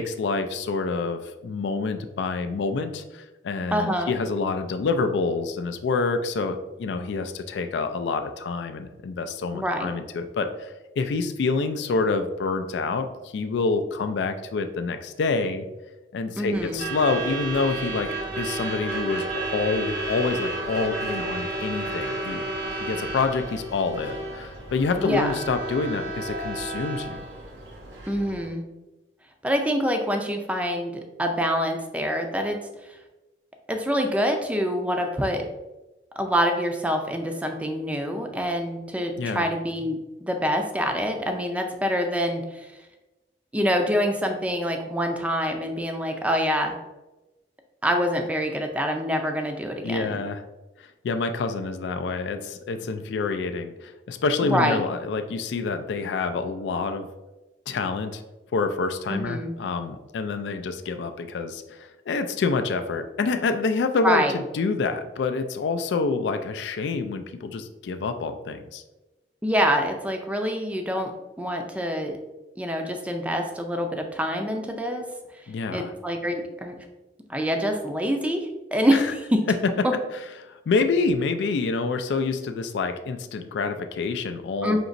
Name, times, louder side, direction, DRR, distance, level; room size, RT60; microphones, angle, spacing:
voice 1, 0.0-15.7 16.1-18.1 18.4-22.4 22.7-27.3 39.2-39.5 49.8-50.4 50.8-57.1 57.7-58.2 58.5-68.8 75.5-75.9 78.9-79.0 80.4-84.8, left 4 dB, 75° left, 8 dB, 0.3 m, -27 dB
voice 2, 3.7-4.1 9.5-9.9 16.4-16.8 25.0-25.3 28.1-28.6 29.4-32.6 33.7-35.4 36.2-42.7 43.5-46.8 47.8-50.3 54.4-54.9 59.1-59.6 64.0-64.3 69.4-71.1 71.4-72.2 72.6-75.0 75.7-76.7 77.3-79.4 79.8-79.9 84.6-84.8, equal, 10° right, 4 dB, 0.4 m, -26 dB
Truck / Alarm, 16.5-28.5, right 2 dB, 80° right, 0.8 m, -32 dB
5.1 x 2.9 x 2.5 m, 1.1 s
head